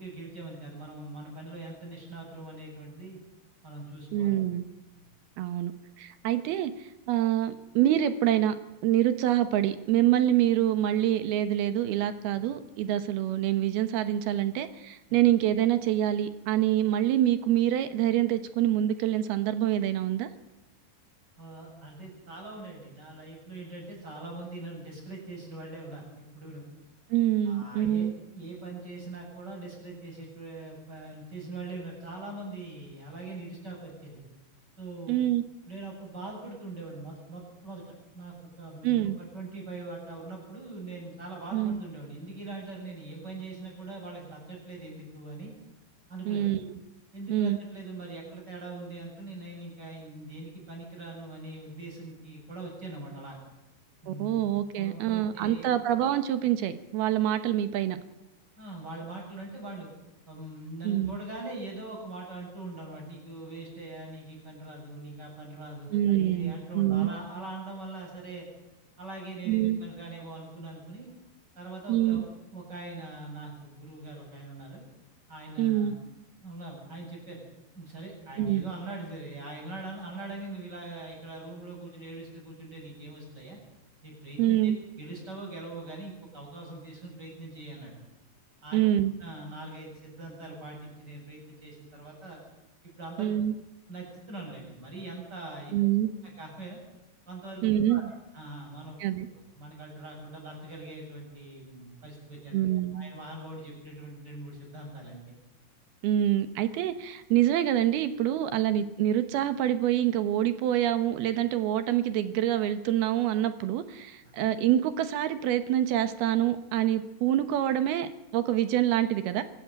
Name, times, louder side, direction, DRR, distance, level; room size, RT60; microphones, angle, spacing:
voice 1, 0.0-3.2 3.6-4.4 15.1-15.2 21.4-26.6 27.4-34.3 34.8-35.2 35.7-45.5 46.1-46.5 47.1-53.4 54.0-54.4 54.8-55.8 58.6-59.9 60.3-68.5 69.0-71.1 71.6-74.8 75.3-76.0 76.4-77.4 77.7-83.6 84.0-84.7 85.0-88.0 88.6-88.8 89.2-92.4 93.0-93.3 93.9-95.7 96.2-96.8 97.3-99.0 99.6-102.6 102.9-105.2 114.2-114.3, right 2 dB, 25° right, -1 dB, 8.4 m, -42 dB
voice 2, 4.1-4.7 5.4-5.7 6.0-8.5 8.8-20.3 27.1-28.1 35.1-35.4 38.8-39.2 41.5-41.8 46.3-46.7 47.3-47.6 54.1-58.0 60.8-61.1 65.9-67.1 69.5-69.8 71.9-72.2 75.6-76.0 78.4-78.7 84.4-84.8 88.7-89.1 93.2-93.5 95.7-96.1 97.6-98.1 99.0-99.3 102.5-103.0 106.0-119.4, right 12 dB, 75° right, 10 dB, 3.0 m, -26 dB
24.5 x 13.0 x 9.1 m, 0.98 s
omnidirectional pair, 4.8 m